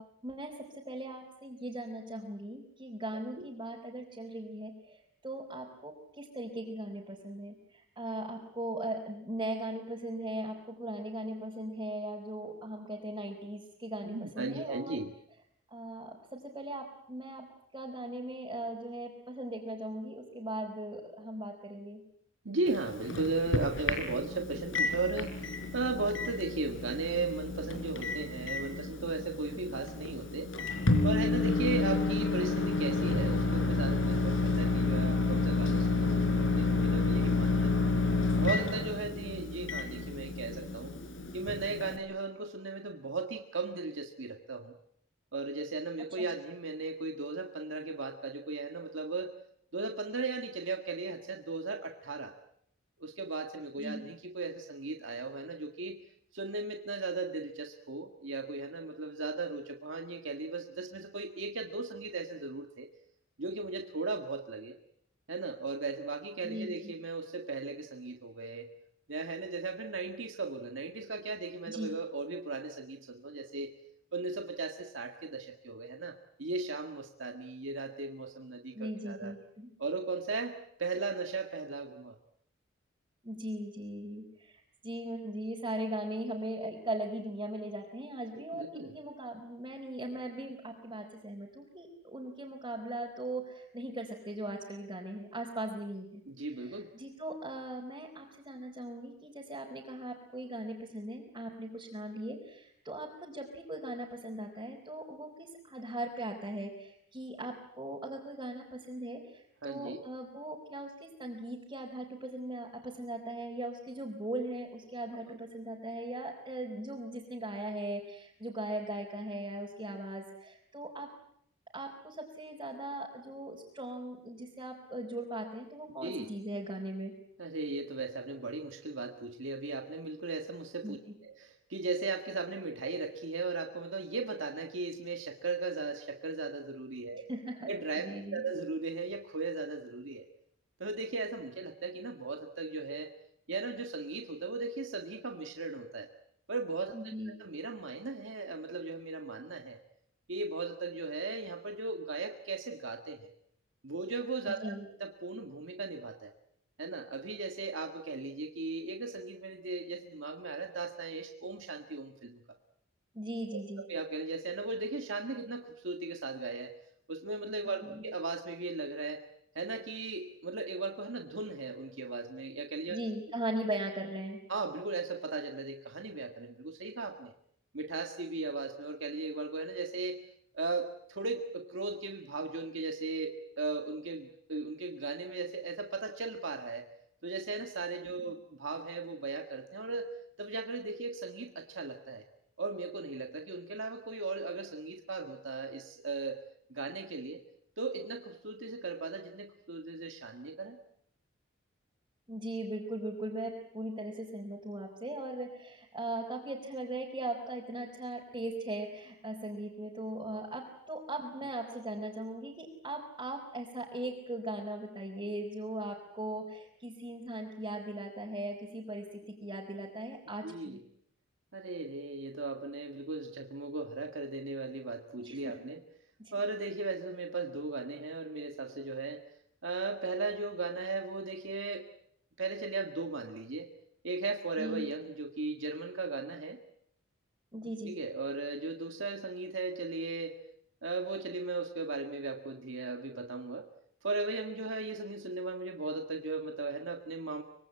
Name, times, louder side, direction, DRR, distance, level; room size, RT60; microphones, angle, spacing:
voice 1, 0.0-15.0 15.7-22.0 46.2-46.3 53.8-54.0 66.4-66.9 71.7-71.9 78.7-79.7 83.2-96.2 96.5-121.1 121.7-127.1 130.8-131.1 137.3-138.4 146.9-147.4 154.6-154.8 163.1-163.8 167.8-168.0 172.9-174.4 202.3-220.8 225.2-225.6 226.2-226.3 234.6-234.8 237.5-238.0, right 1 dB, 25° right, -2 dB, 4.6 m, -39 dB
voice 2, 3.1-3.5 14.0-15.1 22.5-30.5 31.0-37.7 38.4-40.9 41.3-44.7 45.3-49.3 49.7-52.3 53.0-56.0 56.3-62.9 63.4-64.8 65.3-68.7 69.1-73.8 74.1-79.3 79.8-82.2 88.3-88.9 96.3-97.0 109.6-110.0 115.3-115.4 126.0-126.3 127.4-137.3 137.7-140.3 140.8-143.1 143.5-146.1 146.5-147.0 147.3-149.8 150.3-153.3 153.8-154.7 155.0-156.3 156.8-162.4 163.5-166.7 167.1-169.2 169.6-173.0 174.5-177.3 177.7-180.3 180.5-186.9 187.2-190.1 190.4-192.3 192.6-196.4 196.7-197.4 197.8-200.8 220.4-220.8 221.5-225.8 226.3-229.2 229.6-231.9 232.4-233.7 234.0-236.6 237.8-240.4 240.8-243.7 244.0-247.4, right 3 dB, 80° right, 4 dB, 1.8 m, -37 dB
Microwave oven, 22.7-42.0, left 3 dB, 85° left, 4.5 m, -30 dB
25.5 x 23.5 x 8.8 m, 0.69 s
head